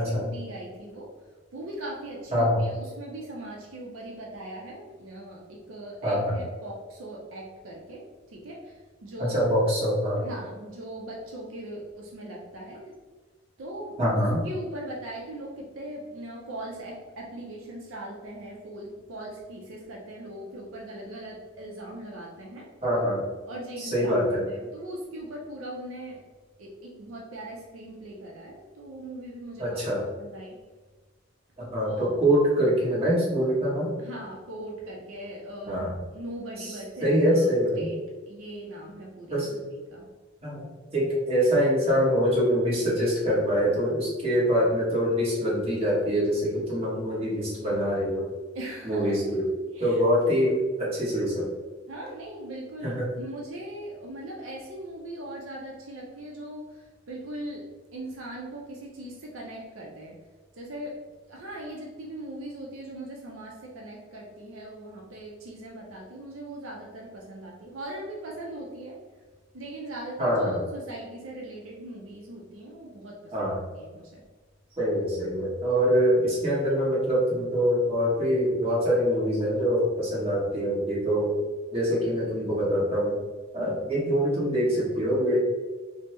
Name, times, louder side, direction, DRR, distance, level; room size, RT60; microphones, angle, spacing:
voice 1, 0.0-9.5 10.2-13.0 13.6-14.0 14.4-22.7 23.5-24.2 24.5-26.2 26.6-30.6 31.8-32.1 34.0-37.5 37.8-38.0 38.3-40.1 48.5-49.2 49.7-50.0 51.9-60.2 60.5-69.1 69.5-74.2 83.6-83.9, right 1 dB, 85° right, -1 dB, 0.6 m, -40 dB
voice 2, 2.3-2.6 6.0-6.3 9.2-10.2 14.0-14.4 22.8-23.2 23.8-24.5 29.6-30.0 31.6-33.9 35.7-35.9 36.6-36.7 37.0-37.9 39.3-39.5 40.4-48.2 48.8-49.4 49.8-51.5 52.8-53.1 70.2-70.6 73.3-73.6 74.8-81.3 81.7-83.2 83.5-85.4, equal, 30° right, -7 dB, 1.3 m, -24 dB
3.4 x 2.1 x 3.1 m, 1.3 s
head